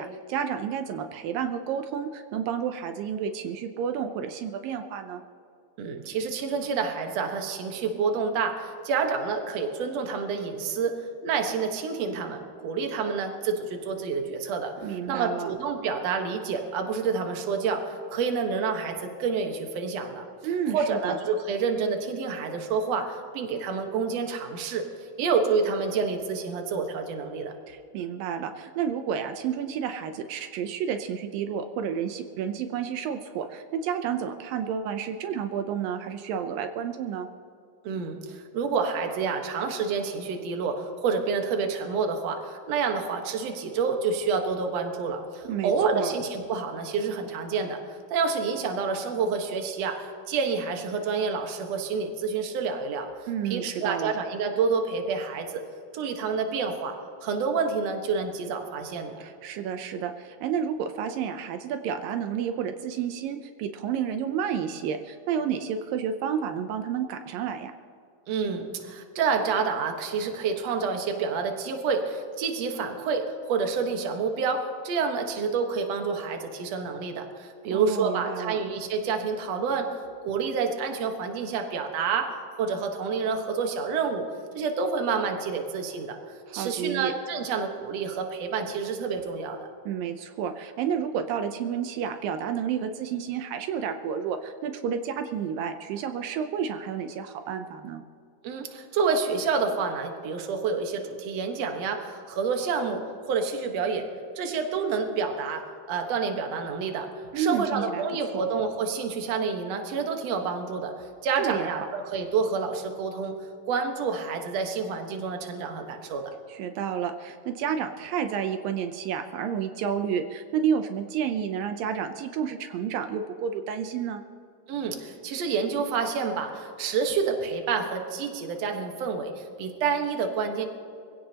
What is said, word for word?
家长应该怎么陪伴和沟通，能帮助孩子应对情绪波动或者性格变化呢？嗯，其实青春期的孩子啊，他情绪波动大，家长呢可以尊重他们的隐私，耐心的倾听他们，鼓励他们呢自主去做自己的决策的。那么主明白了。动表达理解，而不是对他们说教，可以呢能让孩子更愿意去分享的。嗯，或者呢，就是是的。可以认真的听听孩子说话，并给他们攻坚尝试，也有助于他们建立自信和自我调节能力的。明白了。那如果呀，青春期的孩子持续的情绪低落，或者人系人际关系受挫，那家长怎么判断是正常波动呢，还是需要额外关注呢？嗯，如果孩子呀长时间情绪低落，或者变得特别沉默的话，那样的话持续几周就需要多多关注了。没偶尔的心错。情不好呢，其实是很常见的，但要是影响到了生活和学习啊，建议还是和专业老师或心理咨询师聊一聊。嗯，平时啊，知道了。家长应该多多陪陪孩子，注意他们的变化，很多问题呢就能及早发现的。是的，是的。哎，那如果发现呀，孩子的表达能力或者自信心比同龄人就慢一些，那有哪些科学方法能帮他们赶上来呀？嗯，这样家长啊，其实可以创造一些表达的机会，积极反馈或者设定小目标，这样呢，其实都可以帮助孩子提升能力的。比如哦，说吧，明白了。参与一些家庭讨论，鼓励在安全环境下表达，或者和同龄人合作小任务，这些都会慢慢积累自信的。好持续呢，主意。正向的鼓励和陪伴其实是特别重要的。嗯，没错儿。哎，那如果到了青春期啊，表达能力和自信心还是有点儿薄弱，那除了家庭以外，学校和社会上还有哪些好办法呢？嗯，作为学校的话呢，比如说会有一些主题演讲呀、合作项目或者戏剧表演，这些都能表达呃锻炼表达能力的。社嗯，会上的听起来公益活不错。动或兴趣夏令营呢，其实都挺有帮助的。家长呀，对呀，都可以多和老师沟通，关注孩子在新环境中的成长和感受的。学到了。那家长太在意关键期啊，反而容易焦虑。那你有什么建议能让家长既重视成长，又不过度担心呢？嗯，其实研究发现吧，持续的陪伴和积极的家庭氛围，比单一的关键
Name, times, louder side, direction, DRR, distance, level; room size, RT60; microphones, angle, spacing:
voice 1, 0.0-5.2 14.8-15.5 20.4-21.2 27.7-37.3 45.4-46.1 53.3-54.1 59.2-67.7 77.7-78.6 86.5-87.1 89.9-98.0 107.3-108.4 111.4-111.7 116.5-124.2, right 8 dB, 80° right, 7 dB, 2.5 m, -30 dB
voice 2, 5.8-20.2 20.7-24.9 25.2-27.5 37.8-47.8 48.1-53.1 53.5-55.6 55.9-59.2 68.3-79.9 80.2-84.2 84.5-89.6 98.4-104.1 104.4-113.4 113.7-116.3 124.7-130.7, right 5 dB, 55° right, 4 dB, 2.2 m, -28 dB
24.5 x 16.5 x 2.9 m, 2.4 s
omnidirectional pair, 4.0 m